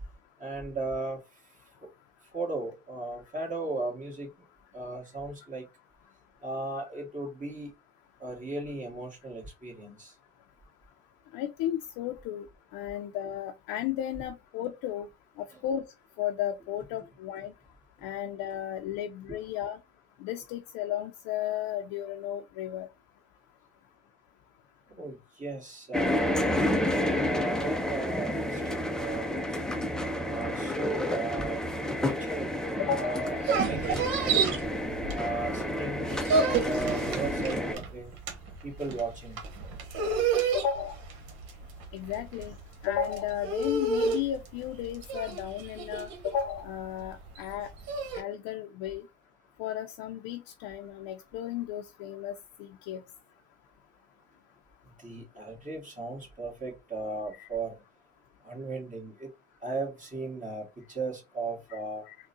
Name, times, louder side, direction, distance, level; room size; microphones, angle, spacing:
voice 1, 0.4-1.2 2.3-4.3 4.7-5.6 6.4-7.7 8.2-10.1 15.5-15.6 17.0-17.1 19.3-19.4 25.0-26.7 27.2-29.6 30.2-31.6 32.1-34.6 35.1-36.1 36.4-38.1 38.6-39.4 55.0-57.8 58.4-59.3 59.6-62.0, right 3 dB, 20° right, 1.6 m, -36 dB
voice 2, 11.3-12.4 12.7-15.1 15.6-15.8 16.2-17.5 18.0-19.8 20.2-22.9 32.8-33.4 40.5-40.9 41.9-42.5 42.8-47.7 48.1-49.0 49.6-52.3 52.9-53.0 57.4-57.5 61.7-61.8 62.1-62.2, left 10 dB, 70° left, 0.5 m, -34 dB
sound 1, 25.9-37.8, left 1 dB, ahead, 0.4 m, -30 dB
sound 2, 33.2-35.6 35.9-48.2, right 4 dB, 70° right, 1.1 m, -30 dB
3.5 x 2.2 x 2.6 m
supercardioid pair, 90°, 36 cm